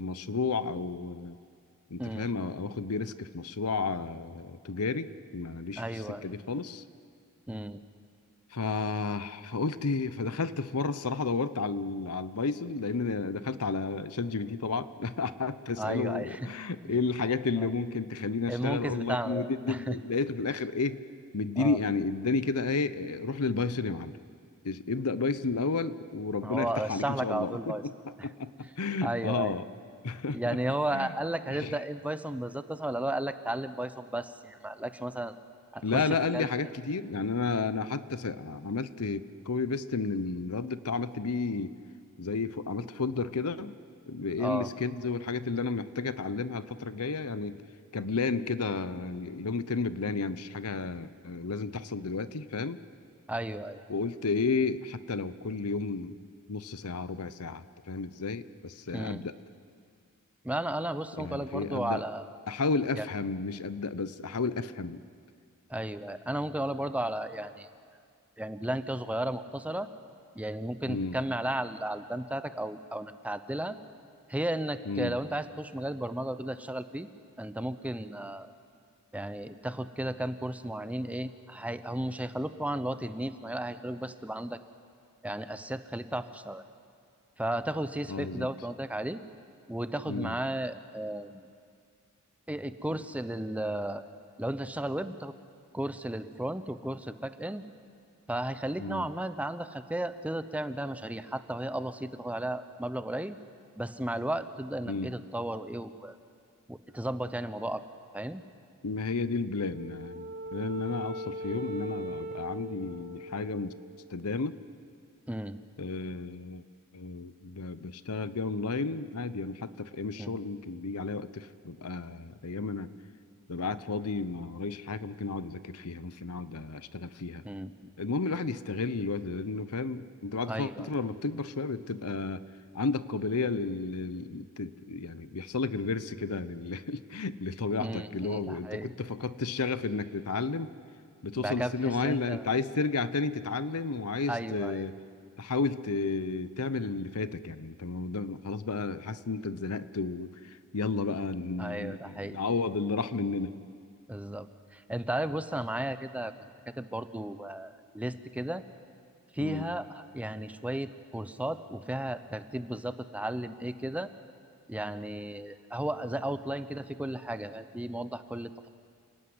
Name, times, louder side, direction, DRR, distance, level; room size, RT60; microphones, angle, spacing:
voice 1, 0.0-1.4 1.9-6.8 8.5-21.0 21.3-24.2 24.6-29.7 30.0-30.6 30.9-31.1 31.5-31.8 35.8-41.7 42.2-43.8 44.1-47.6 47.9-52.8 53.9-56.2 56.5-59.4 61.2-62.0 62.5-65.0 70.9-71.2 74.9-75.2 88.1-88.5 90.1-90.4 92.9-93.0 98.8-99.1 104.8-105.1 108.8-113.7 114.1-114.6 115.8-116.6 116.9-122.9 123.5-127.4 128.0-132.4 132.7-140.7 141.2-145.0 145.4-153.5 159.4-159.7, left 4 dB, 85° left, 14 dB, 0.9 m, -32 dB
voice 2, 2.0-2.5 5.8-6.3 7.5-7.8 15.8-16.4 16.9-17.0 17.6-17.7 18.5-20.0 21.6-21.8 26.4-27.8 29.0-29.5 30.3-35.4 35.7-36.5 44.4-44.7 53.3-53.8 58.9-59.2 60.4-62.2 63.0-63.1 65.7-67.7 68.4-69.9 70.3-73.8 74.3-77.1 77.4-78.5 79.1-84.6 85.2-86.6 87.4-89.2 89.7-91.4 92.5-94.0 94.4-95.3 95.7-97.6 98.3-103.4 103.8-106.1 106.7-107.8 108.1-108.4 115.3-115.6 120.2-120.4 127.4-127.7 130.5-130.9 137.8-138.9 141.3-141.7 142.0-142.4 144.3-144.8 151.6-152.4 154.1-156.3 156.8-158.6 159.3-164.1 164.7-168.7, right 1 dB, 5° right, 11 dB, 0.8 m, -34 dB
Wind instrument woodwind instrument, 109.6-114.1, right 1 dB, 50° right, 3.4 m, -40 dB
28.5 x 18.0 x 9.6 m, 2.2 s
head